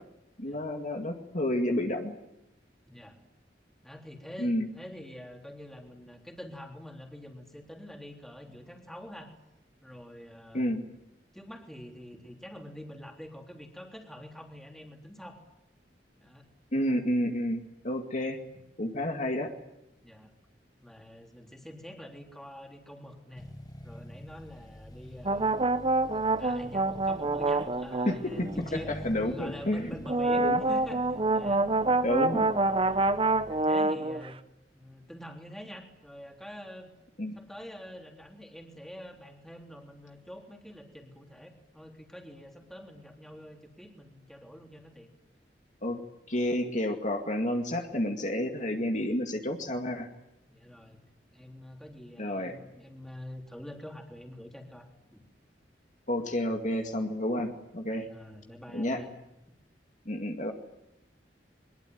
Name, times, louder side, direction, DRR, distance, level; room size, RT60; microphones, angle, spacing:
voice 1, 0.4-2.1 4.4-4.7 10.5-10.8 16.7-18.4 18.8-19.5 28.1-28.5 28.9-29.9 30.4-30.6 32.0-32.5 37.2-37.3 45.8-46.0 46.3-50.1 52.2-52.6 56.1-58.1 58.7-59.0 60.1-60.5, left 1 dB, 45° left, 4 dB, 2.2 m, -30 dB
voice 2, 2.9-3.2 3.8-9.3 9.8-10.8 11.3-15.4 16.2-16.4 18.2-18.3 20.0-20.3 20.8-23.5 23.8-25.6 26.1-29.0 29.2-31.6 32.7-33.1 33.7-34.4 34.7-36.9 37.4-45.1 50.5-51.0 51.3-55.3 58.1-59.1, equal, ahead, 2 dB, 3.5 m, -46 dB
Accelerating revving vroom, 23.4-33.7, left 1 dB, 20° left, 1.5 m, -47 dB
sound 1, 25.2-28.6 30.1-34.3, right 2 dB, 30° right, 0.9 m, -27 dB
23.0 x 21.5 x 9.4 m, 0.89 s
head